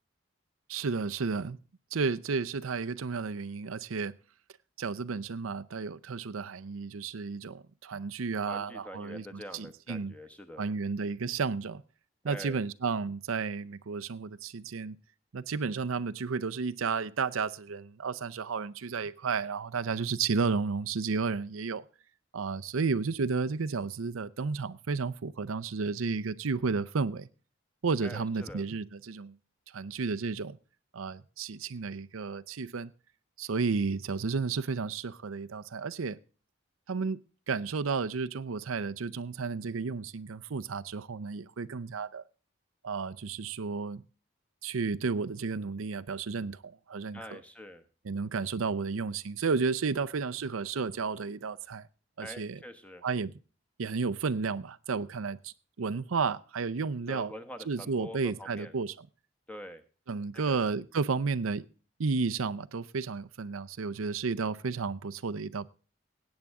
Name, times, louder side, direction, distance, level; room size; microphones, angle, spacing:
voice 1, 0.7-1.6 1.9-4.1 4.8-10.1 10.6-11.8 12.2-15.0 15.3-21.8 22.3-27.3 27.8-29.4 29.7-30.6 30.9-32.9 33.4-36.2 36.9-37.2 37.5-42.2 42.8-44.0 44.6-47.4 48.0-51.9 52.2-52.6 53.0-53.3 53.8-57.3 57.7-59.1 60.1-61.6 62.0-65.7, right 4 dB, 90° right, 0.6 m, -32 dB
voice 2, 8.5-10.7 12.2-12.6 28.0-28.6 47.1-47.8 52.2-53.0 57.1-58.7 59.5-59.8 60.3-60.6, equal, 5° left, 1.1 m, -45 dB
17.5 x 8.8 x 3.6 m
head